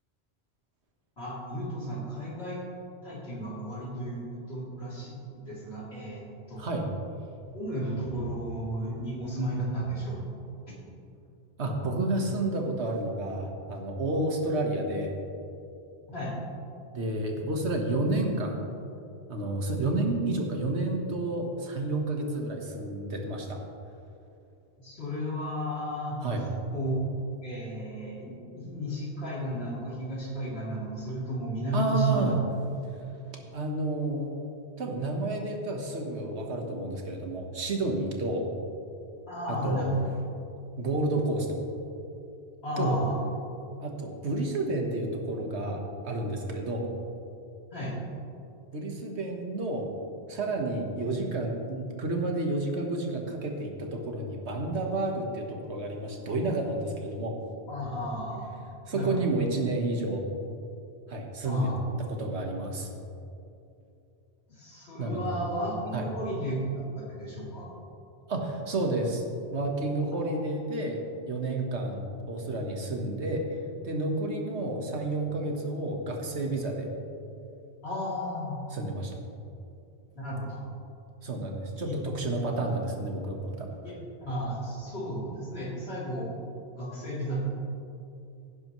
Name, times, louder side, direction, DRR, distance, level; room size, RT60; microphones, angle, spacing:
voice 1, 1.2-2.6 3.0-6.7 7.5-10.2 16.1-16.3 24.8-26.2 26.7-26.9 27.4-32.4 39.3-40.0 42.6-43.2 47.7-48.0 57.7-58.6 58.9-59.2 61.4-61.8 64.5-67.7 70.1-70.3 77.8-78.6 80.1-80.6 81.8-82.0 83.8-86.3 86.7-87.5, right 1 dB, 70° left, -7 dB, 3.3 m, -33 dB
voice 2, 11.6-15.1 16.9-18.6 19.3-23.6 26.2-26.4 31.7-32.3 33.5-34.3 34.8-38.5 39.5-39.8 40.8-41.6 42.8-43.0 43.8-46.9 48.7-49.9 50.3-57.4 58.9-60.2 61.1-61.7 62.1-62.9 65.0-65.2 65.9-66.0 68.3-69.2 69.5-73.4 73.8-76.9 78.7-79.2 81.2-83.8, right 2 dB, 85° right, 2 dB, 1.6 m, -30 dB
16.5 x 9.9 x 3.1 m, 2.7 s
omnidirectional pair, 1.1 m